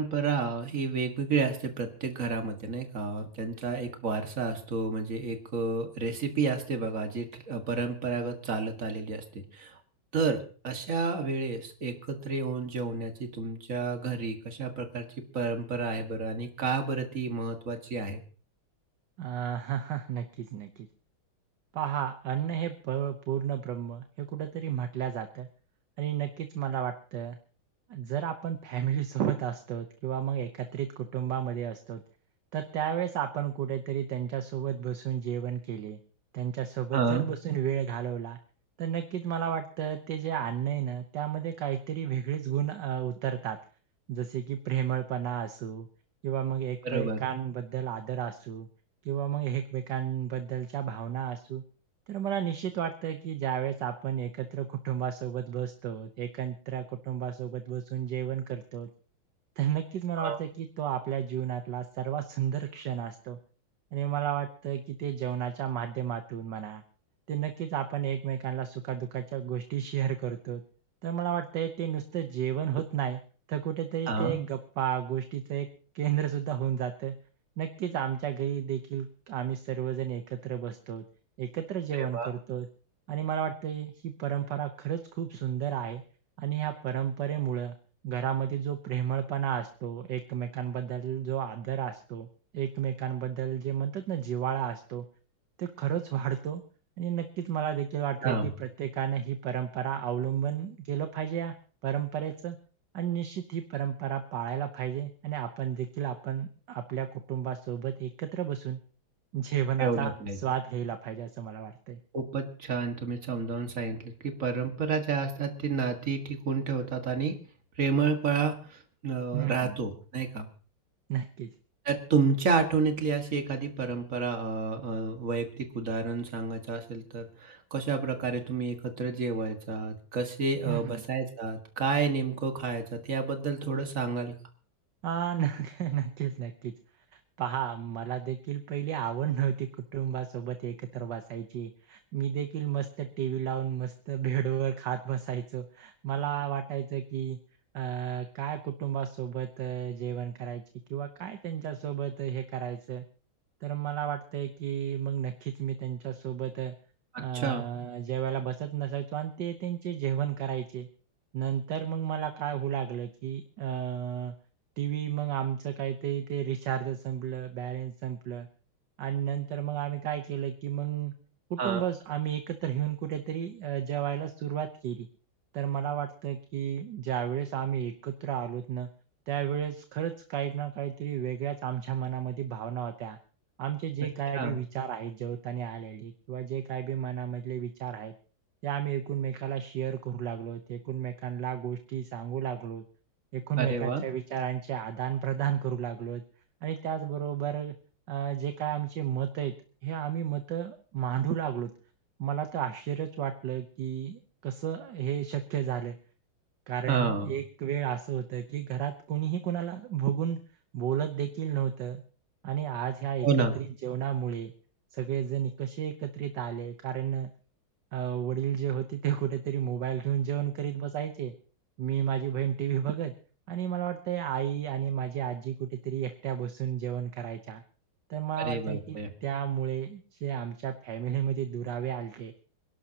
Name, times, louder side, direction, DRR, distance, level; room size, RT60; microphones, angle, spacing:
voice 1, 0.0-9.8 10.1-18.2 36.9-37.2 46.8-47.2 60.2-60.4 74.1-74.4 82.0-82.3 98.2-98.5 109.8-110.4 112.1-117.4 117.8-120.5 121.9-134.4 157.1-157.7 171.6-171.8 184.3-184.6 193.6-194.0 206.9-207.3 213.2-213.6 228.4-229.1, right 4 dB, 40° right, 5 dB, 2.1 m, -30 dB
voice 2, 19.2-20.9 21.7-25.5 26.0-27.4 27.9-32.0 32.5-36.0 36.3-38.4 38.8-43.6 44.1-45.9 46.2-48.7 49.0-51.6 52.1-58.9 59.6-63.4 63.9-66.8 67.3-70.6 71.0-73.2 73.5-75.7 75.9-77.1 77.6-81.0 81.4-82.7 83.1-86.0 86.4-87.7 88.0-92.3 92.5-95.1 95.6-96.6 97.0-101.5 101.8-102.6 102.9-108.8 109.3-110.1 110.4-112.0 119.3-119.7 121.1-121.5 130.6-131.1 135.0-136.7 137.1-147.4 147.7-150.6 150.9-153.0 153.6-156.7 157.2-160.9 161.3-164.3 164.8-168.5 169.0-171.1 171.5-175.1 175.5-178.9 179.3-183.2 183.6-188.1 188.6-192.8 193.3-196.2 196.6-197.7 198.1-199.5 199.8-201.7 202.2-206.0 206.7-210.4 210.7-212.0 212.4-213.3 213.5-214.5 214.9-217.3 217.9-221.3 221.8-223.1 223.5-227.6 228.1-232.3, right 10 dB, 60° right, 8 dB, 1.4 m, -32 dB
27.0 x 11.5 x 2.9 m, 0.39 s
omnidirectional pair, 2.3 m